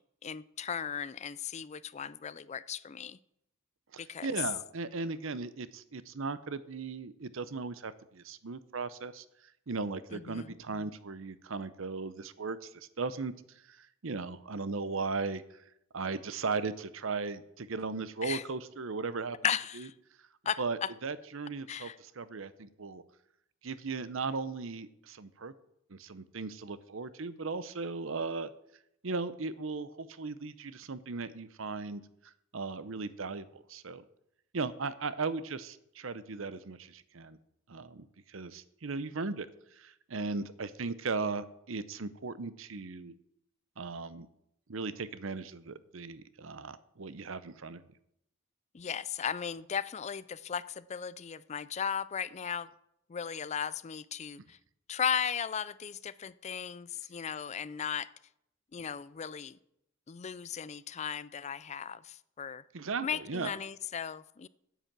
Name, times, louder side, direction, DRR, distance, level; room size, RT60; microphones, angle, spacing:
voice 1, 0.2-3.2 4.0-4.3 10.1-10.6 18.2-18.4 19.4-19.9 20.5-20.9 21.7-22.0 48.7-52.7 53.1-54.6 54.9-58.1 58.7-59.6 60.1-62.6 63.0-64.5, left 7 dB, 35° left, 17 dB, 0.4 m, -36 dB
voice 2, 3.9-9.2 9.7-13.3 13.7-15.4 15.9-19.4 19.8-19.9 20.6-23.0 23.6-25.5 25.9-28.5 29.0-32.0 32.5-34.0 34.5-37.4 37.7-39.5 39.8-43.1 43.8-44.3 44.7-47.8 62.7-63.5, right 4 dB, 70° right, 15 dB, 0.8 m, -37 dB
10.0 x 8.2 x 7.4 m, 0.78 s
head